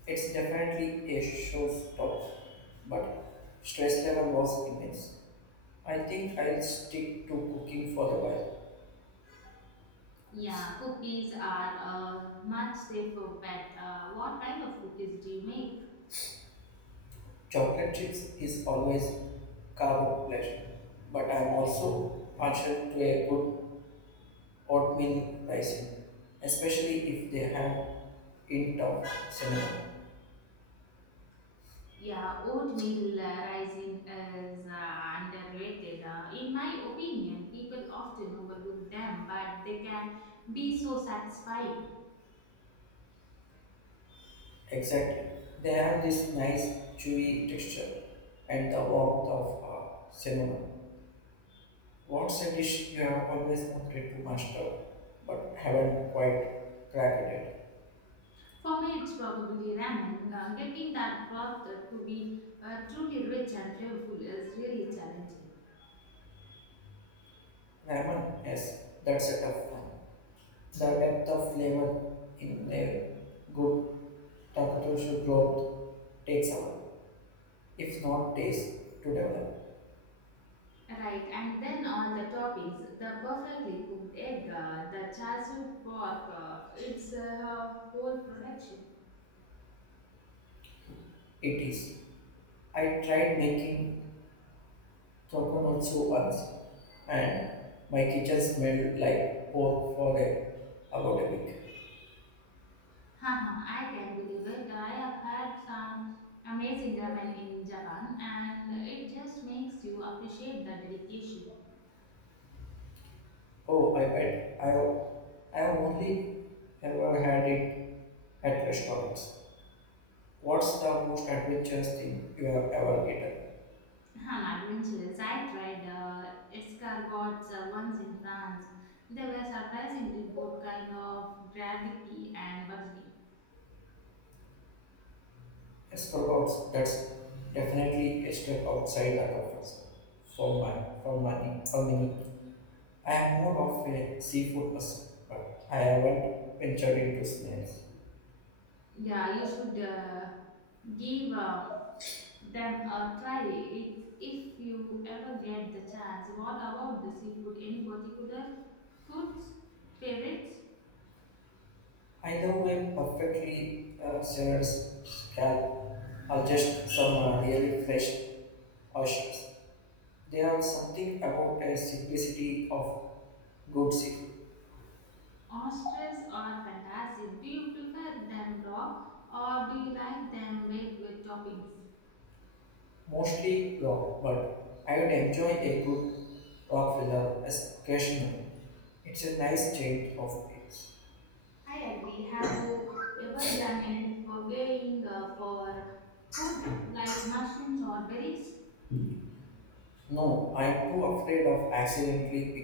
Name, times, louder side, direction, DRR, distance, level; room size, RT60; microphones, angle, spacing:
voice 1, 0.1-2.3 2.8-3.0 3.6-5.1 5.8-8.4 10.5-10.6 16.1-16.3 17.5-19.1 19.8-20.5 21.1-22.0 22.4-23.4 24.7-25.8 26.4-27.8 28.5-29.7 44.4-45.2 45.6-46.7 47.0-47.9 48.5-49.8 50.2-50.6 52.1-54.7 55.3-56.4 56.9-57.4 67.8-68.7 69.0-69.8 70.7-71.9 72.4-72.9 73.5-73.7 74.5-75.5 76.3-76.7 77.8-78.6 79.0-79.4 91.4-91.9 92.7-93.9 95.3-96.4 97.1-97.4 97.9-99.2 99.5-100.3 100.9-101.4 101.7-102.0 113.7-114.3 114.6-114.9 115.5-116.1 116.8-117.6 118.4-119.3 120.4-123.4 135.9-136.9 137.3-139.4 140.3-140.8 141.0-142.1 143.0-144.9 145.3-145.4 145.7-146.2 146.6-147.6 152.0-152.2 162.2-163.7 164.0-164.7 165.0-165.6 166.0-168.1 168.9-169.4 170.3-172.8 173.7-174.1 183.1-184.4 184.9-186.0 186.7-187.6 187.8-188.3 189.1-190.3 190.7-190.8 192.4-192.6 192.9-193.1 193.4-193.6 196.3-196.8 197.1-197.2 198.9-199.1 200.1-202.5, left 2 dB, 65° left, -2 dB, 0.9 m, -30 dB
voice 2, 10.3-15.7 32.0-41.8 58.4-62.3 62.6-65.4 80.9-88.9 103.2-106.0 106.4-111.5 124.1-133.1 148.9-150.3 150.8-151.7 152.4-153.9 154.2-158.5 159.1-159.5 160.0-160.6 175.5-179.0 179.3-181.6 191.6-195.9 196.4-198.5, left 1 dB, 10° left, -5 dB, 0.5 m, -37 dB
3.3 x 2.9 x 2.6 m, 1.2 s
omnidirectional pair, 1.2 m